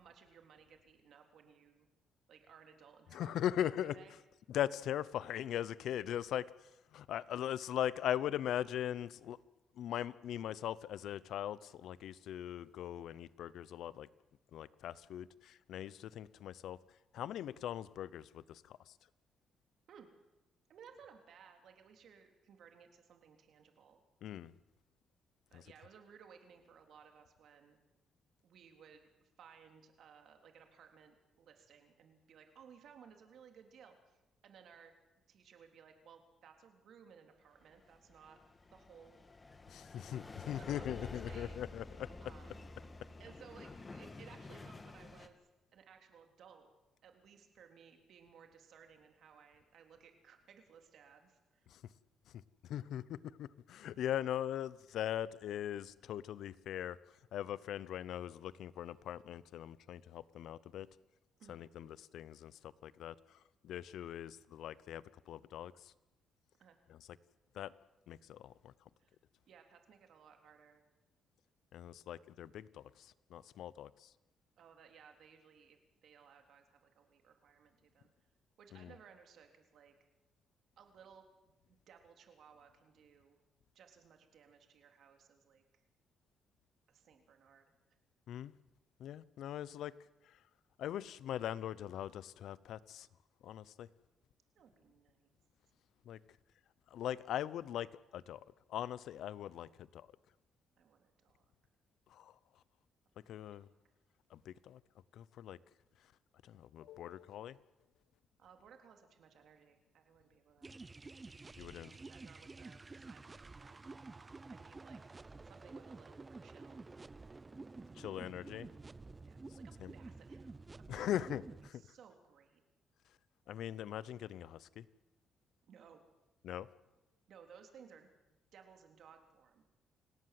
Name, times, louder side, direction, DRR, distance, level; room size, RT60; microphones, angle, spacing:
voice 1, 0.0-1.9 2.3-3.3 3.6-4.2 15.8-15.9 19.9-20.1 20.7-24.0 25.5-27.8 28.4-34.9 35.3-38.4 38.7-39.3 40.5-41.6 42.2-42.6 43.2-46.7 47.0-51.7 61.4-61.6 66.6-66.8 69.0-69.2 69.5-70.8 74.6-78.1 78.6-79.9 80.8-83.4 83.7-85.6 86.9-87.7 94.6-95.4 100.8-101.4 103.3-103.7 108.4-110.8 111.5-115.0 115.4-116.8 119.2-121.5 121.7-122.6 125.7-126.0 127.3-128.1 128.5-129.6, right 7 dB, 70° right, 5 dB, 3.6 m, -60 dB
voice 2, 3.1-4.0 4.5-6.4 6.9-9.4 9.8-14.1 14.5-16.8 17.1-18.9 24.2-24.5 25.5-25.6 39.7-42.1 51.7-51.8 52.6-57.0 57.3-60.9 61.5-63.1 63.6-65.9 66.9-67.0 67.5-67.7 68.1-68.7 71.7-74.1 78.7-78.9 88.3-88.5 89.0-89.9 90.8-93.1 93.4-93.9 96.1-96.2 96.9-97.9 98.1-98.4 98.7-100.1 102.1-102.3 103.3-103.7 104.3-104.8 105.1-105.6 106.4-107.6 111.6-111.9 118.0-118.7 119.8-119.9 120.9-121.8 123.5-124.8 126.4-126.7, left 11 dB, 75° left, 19 dB, 0.8 m, -40 dB
sound 1, 37.7-45.3, left 3 dB, 30° left, 2.1 m, -50 dB
sound 2, 110.6-121.7, right 3 dB, 25° right, 0.8 m, -51 dB
29.5 x 18.0 x 7.8 m, 1.0 s
cardioid pair, 90°, 0 cm